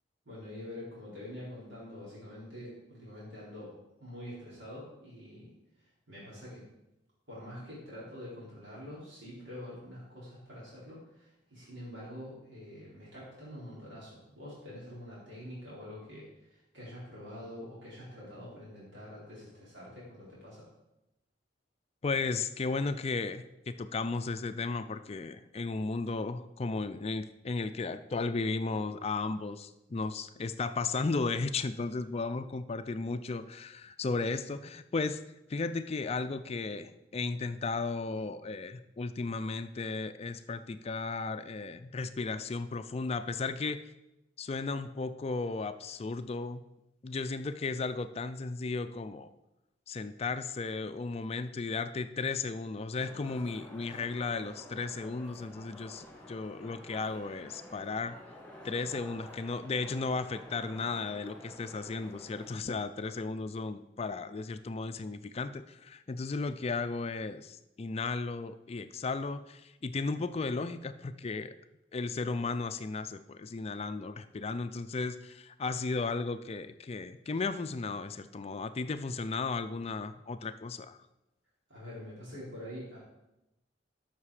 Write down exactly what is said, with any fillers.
Bueno, y a ver, como te venía contando, básicamente, últimamente ando muy estresado y me pasa que por más que trato de controlarlo, sí pruebo algunas cosas para hacerlo y sin embargo eh, me está costando un montonazo. ¿Vos tenés alguna técnica o algo que, que hayas probado o que hayas tratado para intentar desestresarte cuando te pasa? Pues qué bueno que, que tocamos este tema porque en un mundo como en el, en el que actual vivimos a ambos nos está pasando de hecho, entonces podamos compartir mucho sobre esto. Pues fíjate que algo que he intentado eh, últimamente es practicar eh, respiración profunda, a pesar que suena un poco absurdo, yo siento que es algo tan sencillo como sentarse un momento y darte tres segundos. O sea, es como mi, mi regla de los tres segundos. Entonces yo, yo lo que hago es parar tres segundos, que no, de hecho no va a afectar nada de lo que estés haciendo, ¿cierto? O sea, tres segundos son para, de cierto modo, insignificantes. Entonces lo que hago es inhalo y exhalo. Y tiene un poco de lógica porque el ser humano así nace, pues, inhalando, respirando. Entonces ha sido algo que, que, que me ha funcionado de cierto modo. ¿A ti te ha funcionado alguna otra cosa? A ver, me pasa que por ahí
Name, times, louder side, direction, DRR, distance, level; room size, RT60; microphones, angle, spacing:
voice 1, 0.2-5.5 6.1-6.6 7.3-20.7 81.7-83.0, left 1 dB, 75° right, -7 dB, 4.1 m, -46 dB
voice 2, 22.0-35.2 35.5-43.8 44.4-46.6 47.0-49.3 49.9-58.2 58.6-71.5 71.9-81.0, left 3 dB, 35° left, 11 dB, 0.4 m, -35 dB
sound 1, 53.0-62.5, left 1 dB, 10° left, 2.0 m, -50 dB
13.0 x 5.9 x 4.9 m, 0.92 s
head